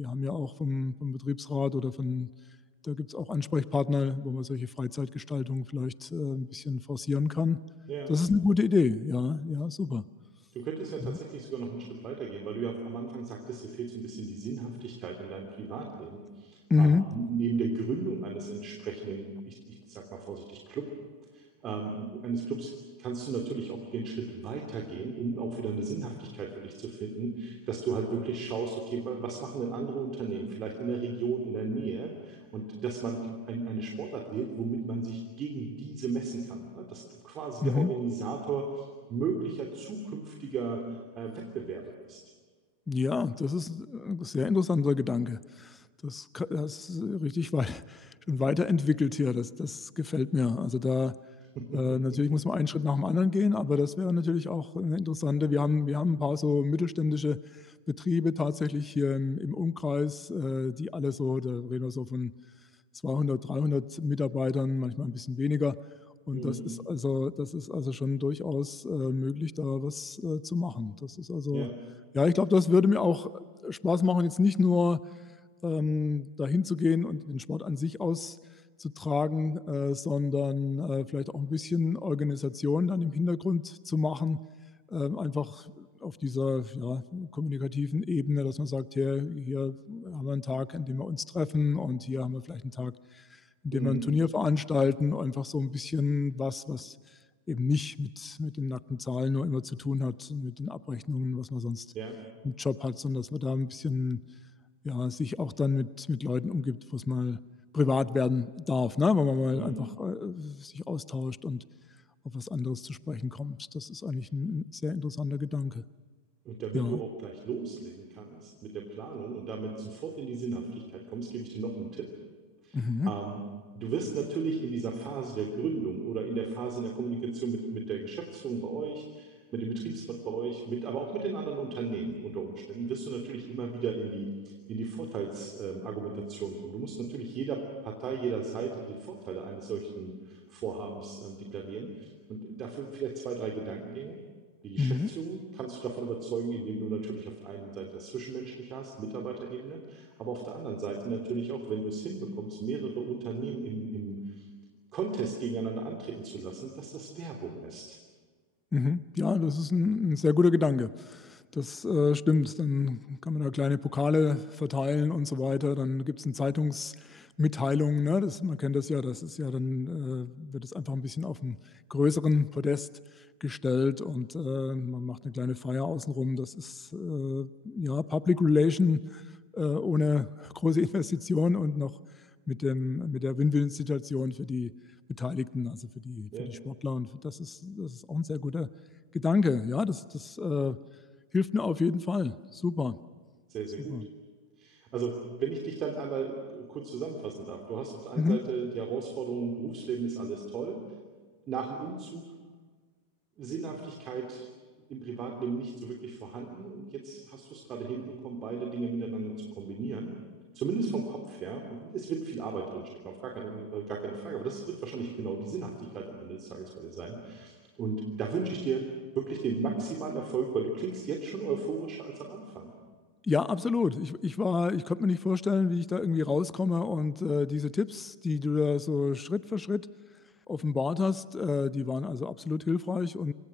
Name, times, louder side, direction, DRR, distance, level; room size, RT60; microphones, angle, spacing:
voice 1, 0.0-2.3 2.8-7.6 8.1-10.0 11.0-11.2 16.7-17.0 37.6-37.9 42.9-51.1 51.7-57.4 57.9-62.3 63.0-65.8 66.3-66.6 66.9-71.7 72.1-75.0 75.6-78.4 78.8-84.4 84.9-93.2 93.6-97.0 97.5-101.9 102.4-104.2 104.8-107.4 107.7-111.6 112.3-115.8 116.7-117.0 122.7-123.1 144.8-145.1 158.7-171.6 171.9-172.9 173.4-179.2 179.5-181.9 182.5-184.7 185.2-188.7 189.1-190.8 191.3-193.0 193.9-194.1 198.2-198.4 223.2-229.9 230.5-233.3, left 4 dB, 15° left, 17 dB, 0.7 m, -29 dB
voice 2, 10.5-20.9 21.3-40.8 41.1-42.2 51.5-52.4 55.5-55.6 66.3-66.7 71.5-71.8 93.7-94.0 101.9-102.2 109.5-109.8 116.4-122.1 122.6-122.8 123.1-123.4 123.7-144.2 144.6-154.5 154.9-158.0 186.3-186.5 193.5-194.1 194.6-200.8 201.5-202.2 203.4-204.5 204.9-210.1 210.5-222.7, right 4 dB, 30° right, 1 dB, 3.1 m, -35 dB
29.5 x 24.5 x 6.3 m, 1.5 s
figure-of-eight pair, 90°, 0 cm